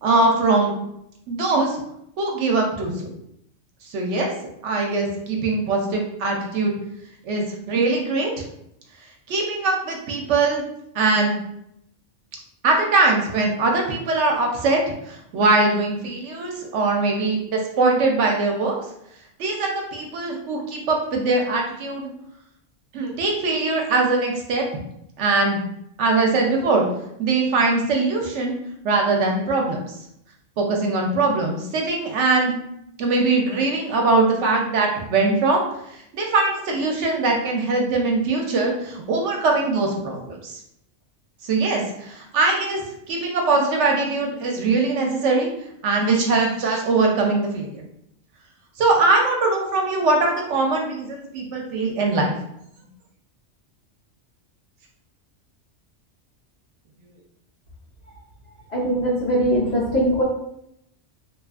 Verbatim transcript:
uh, from those who give up too soon. So, yes, I guess keeping positive attitude is really great. Keeping up with people and at the times when other people are upset while doing failures or maybe disappointed by their works, these are the people who keep up with their attitude, take failure as the next step, and as I said before, they find solution rather than problems, focusing on problems, sitting and maybe grieving about the fact that went wrong. They find a solution that can help them in future overcoming those problems. So, yes, I guess keeping a positive attitude is really necessary and which helps us overcoming the failure. So, I want to know from you what are the common reasons people fail in life? I think that's a very interesting question.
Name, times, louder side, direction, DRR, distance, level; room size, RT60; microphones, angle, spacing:
voice 1, 0.0-0.7 1.3-1.8 2.2-3.1 3.9-4.3 4.6-6.8 7.2-8.4 9.3-10.6 10.9-11.4 12.6-18.8 19.4-22.1 22.9-24.6 25.2-25.6 26.0-26.8 27.2-28.5 28.8-29.8 30.6-32.5 33.0-35.6 36.1-40.6 41.4-42.8 43.1-45.5 45.8-47.8 48.8-52.3, right 3 dB, 75° right, 1 dB, 0.9 m, -21 dB
voice 2, 58.7-60.2, equal, 60° left, -7 dB, 1.3 m, -21 dB
2.8 x 2.3 x 2.4 m, 0.76 s
omnidirectional pair, 1.2 m